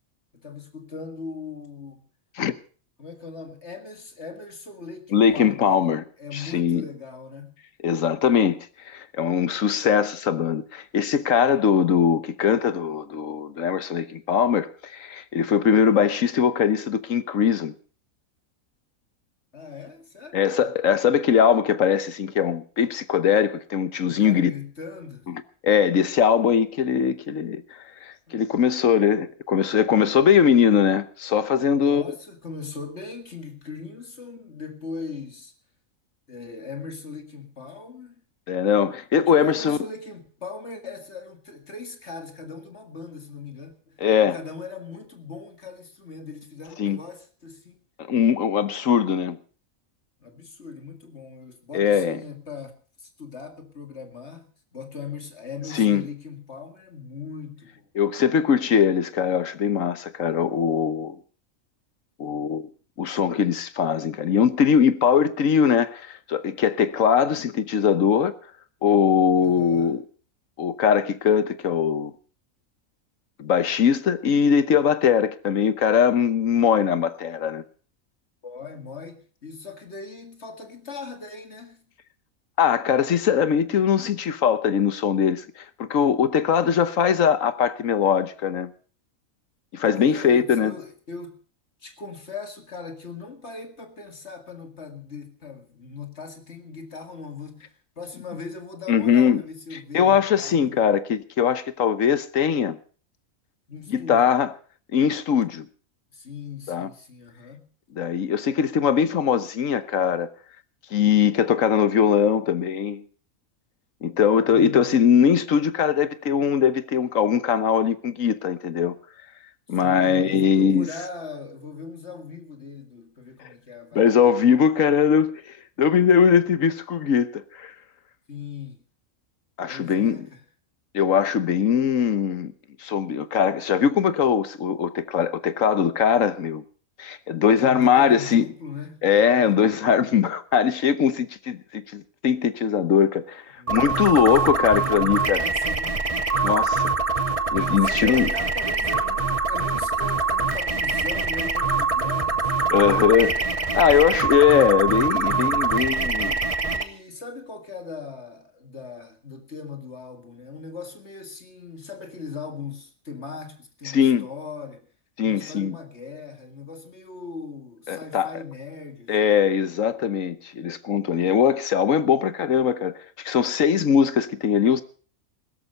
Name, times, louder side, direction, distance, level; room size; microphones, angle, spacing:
voice 1, 0.3-2.0 3.0-5.9 6.2-7.5 19.5-20.7 24.0-25.3 28.3-28.6 31.7-35.5 36.3-38.2 39.1-47.8 50.2-57.9 69.4-70.0 78.4-81.9 89.8-91.4 91.8-100.9 103.7-104.3 106.1-107.7 114.5-115.0 119.7-124.6 128.3-128.8 129.7-130.4 137.5-139.6 143.6-146.0 147.8-154.0 156.6-164.9 165.2-169.2, left 4 dB, 50° left, 2.3 m, -39 dB
voice 2, 5.1-6.0 6.3-6.8 7.8-8.6 8.8-17.7 20.3-24.5 25.6-32.0 38.5-39.8 44.0-44.4 46.8-47.0 48.0-49.4 51.7-52.2 55.7-56.0 57.9-61.2 62.2-62.7 63.0-68.3 68.8-70.0 70.6-72.1 73.4-77.6 82.6-88.7 89.7-90.8 98.9-99.4 99.9-102.8 103.9-104.5 104.9-105.7 106.7-106.9 107.9-110.3 110.9-113.0 114.0-118.9 119.7-120.9 123.9-127.7 129.6-130.2 130.9-132.5 132.8-136.6 137.0-138.4 139.0-143.4 143.7-145.4 146.4-146.9 147.5-148.3 152.7-153.4 153.7-156.4 163.9-164.3 165.2-165.8 167.9-168.3 169.1-174.8, left 8 dB, 70° left, 1.3 m, -21 dB
sound 1, 143.7-156.8, right 4 dB, 25° right, 1.1 m, -24 dB
16.0 x 13.5 x 5.4 m
omnidirectional pair, 1.5 m